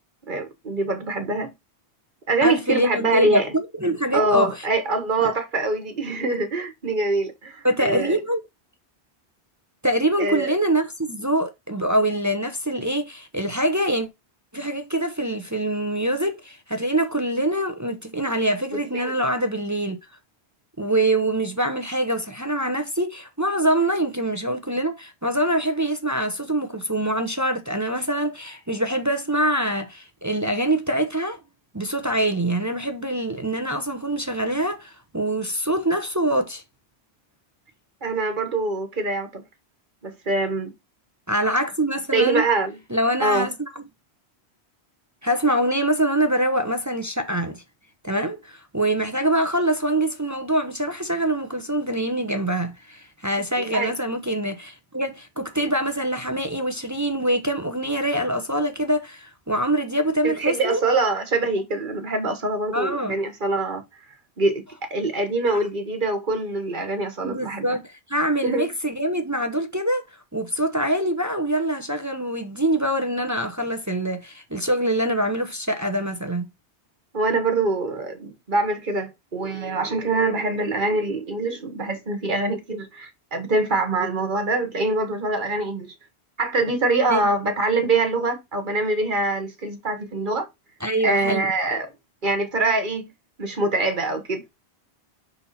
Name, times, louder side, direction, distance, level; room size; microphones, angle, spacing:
voice 1, 0.2-1.5 2.3-3.5 4.1-8.1 10.2-10.5 18.9-19.1 38.0-39.4 40.0-40.7 42.1-42.8 43.2-43.5 53.7-53.9 60.2-63.8 64.4-64.6 64.9-67.7 68.4-68.6 77.1-85.9 86.4-90.5 91.0-91.9 92.2-93.1 93.4-94.4, right 2 dB, 50° right, 1.5 m, -24 dB
voice 2, 2.4-4.6 5.2-5.3 7.6-8.4 9.8-14.1 14.5-20.0 20.8-31.4 31.7-36.6 41.3-42.4 42.9-43.7 45.2-47.6 48.0-60.8 62.7-63.2 65.5-65.6 67.2-70.0 70.3-76.5 87.1-87.4 90.8-91.5, right 1 dB, 20° right, 0.7 m, -24 dB
5.4 x 4.1 x 4.2 m
omnidirectional pair, 1.1 m